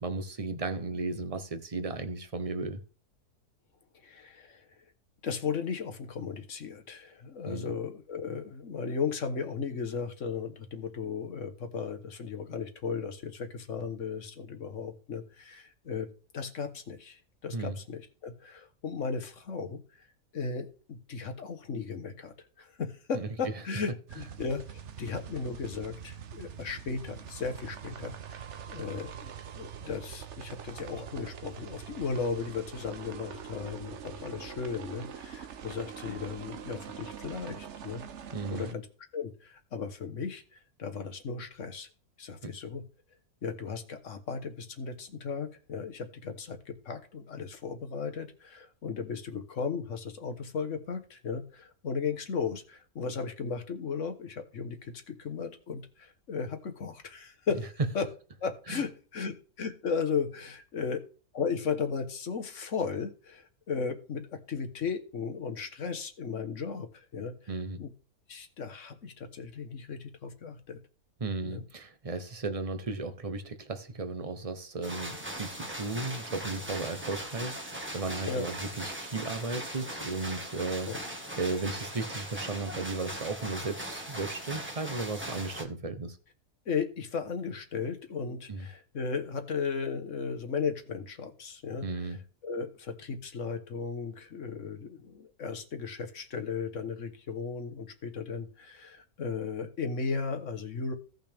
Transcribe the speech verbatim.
Man muss die Gedanken lesen, was jetzt jeder eigentlich von mir will. Das wurde nicht offen kommuniziert. Mhm. Also, äh, meine Jungs haben mir auch nie gesagt, also nach dem Motto: „Äh, Papa, das finde ich aber gar nicht toll, dass du jetzt weggefahren bist und überhaupt“, ne? Äh, das gab's nicht. Das Mhm. gab's nicht, ne? Und meine Frau, äh, die hat auch nie gemeckert. Okay. Ja, die hat mir nur gesagt, äh, später, sehr viel später, äh, dass ich habe das ja auch angesprochen auf die Urlaube, die wir zusammen gemacht haben, auch alles schön, ne? Da sagt sie dann: „Ja, für dich vielleicht, ne? Oder Mhm. ganz bestimmt. Aber für mich, da war das nur Stress.“ Ich sage: Hm. „Wieso?“ „Ja, du hast gearbeitet bis zum letzten Tag. Ja, ich habe die ganze Zeit gepackt und alles vorbereitet. Und dann bist du gekommen, hast das Auto vollgepackt, ja, und dann ging's los. Und was habe ich gemacht im Urlaub? Ich habe mich um die Kids gekümmert und, äh, habe gekocht.“ Also, äh, aber ich war damals so voll, äh, mit Aktivitäten und Stress in meinem Job, ja, Mhm. ich da habe ich tatsächlich nicht richtig drauf geachtet, Mhm. ne? Ja, es ist ja dann natürlich auch, glaube ich, der Klassiker, wenn du auch sagst, ähm, viel zu tun. Ich glaube, du bist aber erfolgreich, wenn man halt Ja, auch wirklich viel arbeitet und, äh, ja. äh, wenn ich das richtig verstanden habe, bei dir war das auch in der Selbst Selbstständigkeit oder war's im Angestelltenverhältnis? Äh, ich war angestellt und, Mhm. äh, hatte, äh, so Managementjobs, ja, Mhm. äh, Vertriebsleitung, äh, erst 'ne Geschäftsstelle, dann 'ne Region und später dann, äh, EMEA, also Europe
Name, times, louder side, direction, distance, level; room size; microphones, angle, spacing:
voice 1, 0.0-2.8 7.5-7.7 17.5-17.8 23.1-23.3 38.3-38.7 58.7-58.8 67.5-67.8 71.2-81.1 81.4-86.2 88.5-88.7 91.8-92.2, right 3 dB, 30° right, 0.8 m, -35 dB
voice 2, 3.9-4.8 5.2-16.1 16.3-19.8 20.3-38.0 38.5-38.9 39.1-40.4 40.8-41.9 42.2-42.8 43.4-57.7 57.9-58.1 58.4-61.0 61.3-67.5 67.8-67.9 68.3-70.8 71.4-71.6 78.3-78.5 80.8-81.0 86.7-92.2 92.4-100.9, left 5 dB, 55° left, 1.5 m, -36 dB
sound 1, 24.1-38.7, right 8 dB, 55° right, 1.0 m, -44 dB
sound 2, 74.8-85.6, right 1 dB, 10° right, 1.4 m, -39 dB
16.0 x 5.9 x 3.5 m
omnidirectional pair, 1.6 m